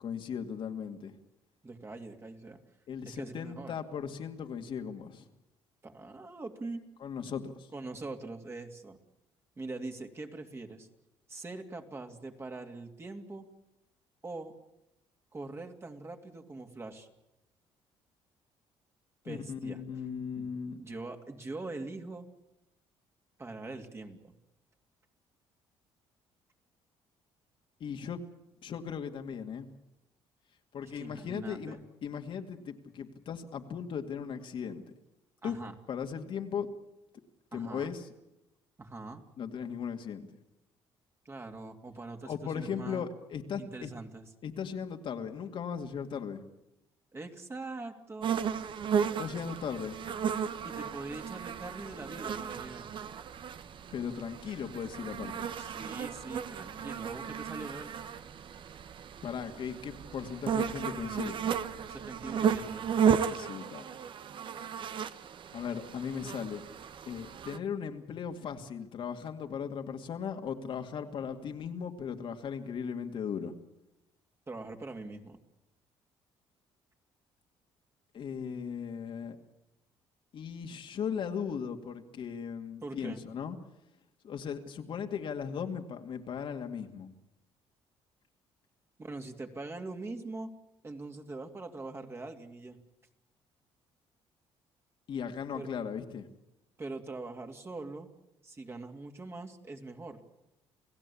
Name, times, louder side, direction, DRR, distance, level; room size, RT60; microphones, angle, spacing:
voice 1, 0.0-1.1 2.9-5.3 7.0-7.7 19.3-20.8 27.8-28.2 28.6-29.7 30.7-34.8 35.4-35.6 35.9-36.7 37.5-38.1 39.4-40.3 42.2-43.9 44.4-46.4 49.2-50.0 53.9-55.5 59.2-61.4 63.3-63.8 65.5-66.6 67.1-73.5 78.1-79.4 80.3-83.6 84.2-87.1 95.1-96.3, left 7 dB, 55° left, 4 dB, 2.3 m, -37 dB
voice 2, 1.6-2.6 3.1-3.8 5.8-6.8 7.7-9.0 9.6-10.9 11.3-13.5 14.2-14.5 15.3-17.1 19.2-19.8 20.4-22.2 23.4-24.3 30.8-31.8 35.4-35.8 37.5-37.9 38.8-39.2 41.2-43.1 43.6-44.3 47.1-48.7 50.6-52.9 55.6-57.9 61.9-62.9 74.5-75.4 82.8-83.2 89.0-90.5 90.8-92.8 95.5-95.7 96.8-98.1 98.4-100.2, right 2 dB, 25° right, 4 dB, 2.8 m, -43 dB
sound 1, 48.2-67.6, right 7 dB, 55° right, 1.2 m, -34 dB
29.0 x 16.5 x 8.6 m, 0.91 s
cardioid pair, 95°, 10 cm